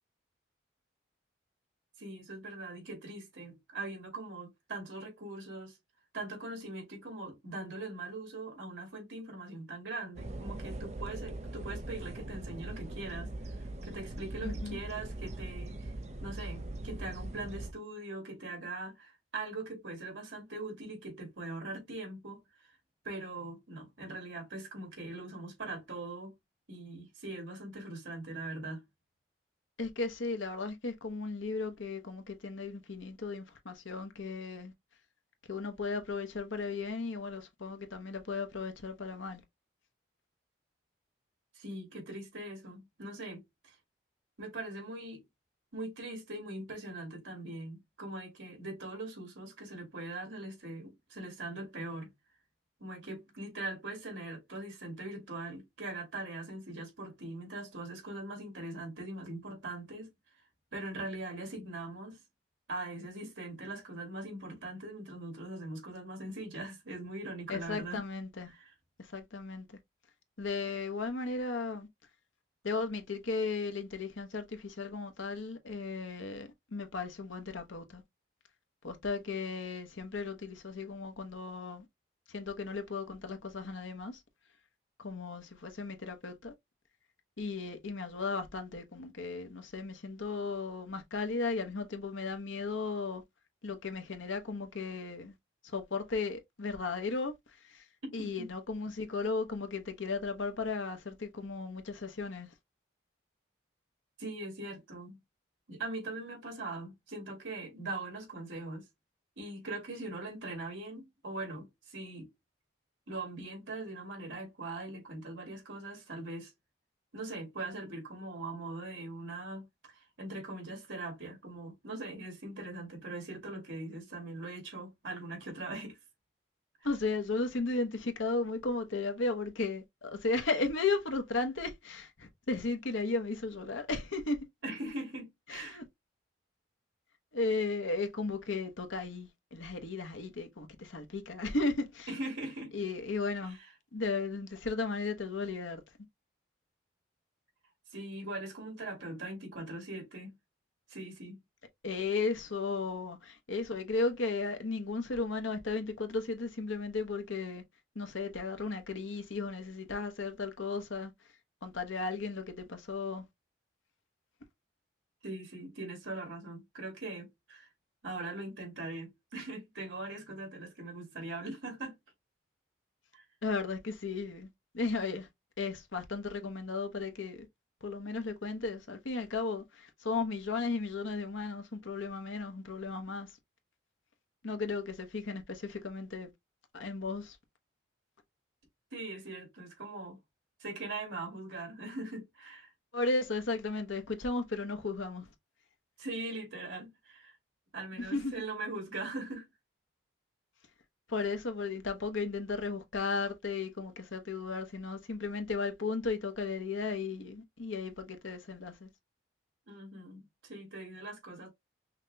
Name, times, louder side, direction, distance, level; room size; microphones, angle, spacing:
voice 1, 2.0-5.8 6.1-13.3 13.6-15.9 16.2-22.7 23.0-26.4 26.7-28.8 41.5-43.8 44.4-45.2 45.7-52.1 52.8-60.1 60.7-62.2 62.7-68.0 68.5-68.7 98.2-98.5 104.2-105.2 105.7-108.9 109.4-112.3 113.1-116.5 117.1-126.0 134.6-135.8 142.1-142.7 143.4-143.6 147.9-150.3 150.9-151.4 165.2-167.7 168.0-171.9 173.1-173.2 188.9-190.2 190.6-192.7 196.0-197.4 197.7-199.5 209.7-211.5, right 2 dB, 85° right, 2.2 m, -41 dB
sound 1, 10.2-17.7, right 2 dB, 35° right, 0.5 m, -41 dB
voice 2, 14.4-14.8 29.8-34.7 35.5-39.4 67.5-68.5 69.1-69.7 70.4-71.9 72.6-78.0 78.8-81.9 82.3-84.2 85.0-86.5 87.4-93.2 93.6-95.3 95.7-97.4 97.7-97.8 98.1-102.5 126.8-134.5 135.5-135.8 137.3-142.1 142.7-143.6 143.9-145.8 151.8-157.6 157.9-161.1 161.6-163.2 173.4-174.5 174.7-175.3 175.6-177.5 177.8-183.3 184.4-186.3 186.7-187.4 192.9-195.3 198.0-198.3 201.1-208.9, left 3 dB, 90° left, 0.9 m, -35 dB
5.7 x 2.2 x 2.7 m
head